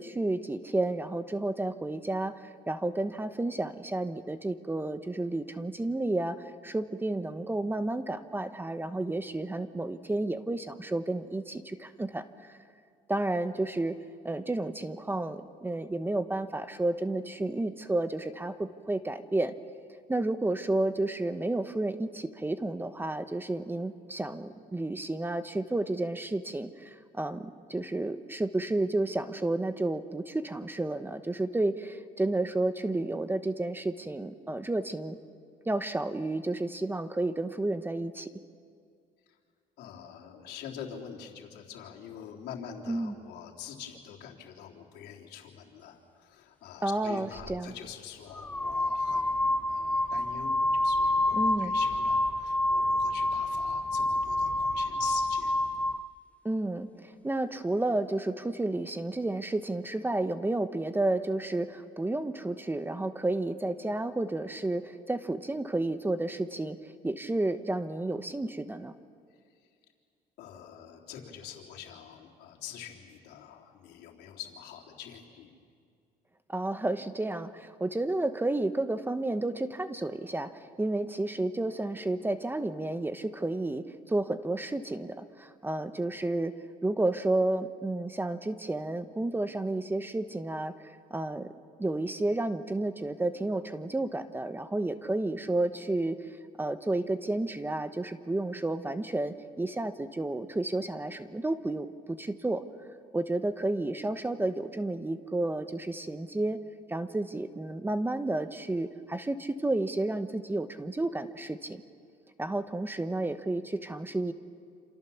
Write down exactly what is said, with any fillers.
去几天，然后之后再回家，然后跟他分享一下你的这个就是旅程经历啊，说不定能够慢慢感化他，然后也许他某一天也会想说跟你一起去看看。当然就是，呃，这种情况，嗯，也没有办法说真的去预测，就是他会不会改变。那如果说就是没有夫人一起陪同的话，就是您想旅行啊，去做这件事情，嗯，就是是不是就想说那就不去尝试了呢？就是对真的说去旅游的这件事情，呃，热情要少于就是希望可以跟夫人在一起。呃，现在的问题就在这儿，因为慢慢的嗯。我自己都感觉到我不愿意出门了。啊，所以哦，是这呢，这样。就是说我很，呃，担忧，就是如果我退休嗯。了，我如何去打发这么多的空闲时间。嗯，那除了就是出去旅行这件事情之外，有没有别的就是不用出去，然后可以在家或者是在附近可以做的事情，也是让您有兴趣的呢？呃，这个就是我想，呃，咨询你的，你有没有什么好的建议？哦，是这样。我觉得可以各个方面都去探索一下，因为其实就算是在家里面也是可以做很多事情的。呃，就是如果说，嗯，像之前工作上的一些事情啊，呃，有一些让你真的觉得挺有成就感的，然后也可以说去，呃，做一个兼职啊，就是不用说完全一下子就退休下来，什么都不用不去做。我觉得可以稍稍地有这么一个就是衔接，让自己，嗯，慢慢地去还是去做一些让自己有成就感的事情。然后同时呢，也可以去尝试一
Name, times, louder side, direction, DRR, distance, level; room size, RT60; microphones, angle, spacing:
voice 1, 0.0-12.6 13.1-14.0 14.2-19.5 20.1-27.4 27.7-35.2 35.7-38.3 42.9-43.2 46.8-47.7 51.4-51.7 56.4-68.9 76.5-86.5 86.8-91.5 91.8-96.2 96.6-102.6 103.1-106.6 106.9-111.8 112.4-114.3, right 2 dB, 10° right, 10 dB, 1.0 m, -31 dB
voice 2, 39.8-55.6 70.4-75.5, left 8 dB, 80° left, 0 dB, 3.5 m, -45 dB
sound 1, 47.4-47.6 48.3-56.1, left 1 dB, 10° left, 0.6 m, -28 dB
27.5 x 27.5 x 7.1 m, 2.2 s
cardioid pair, 110°, 17 cm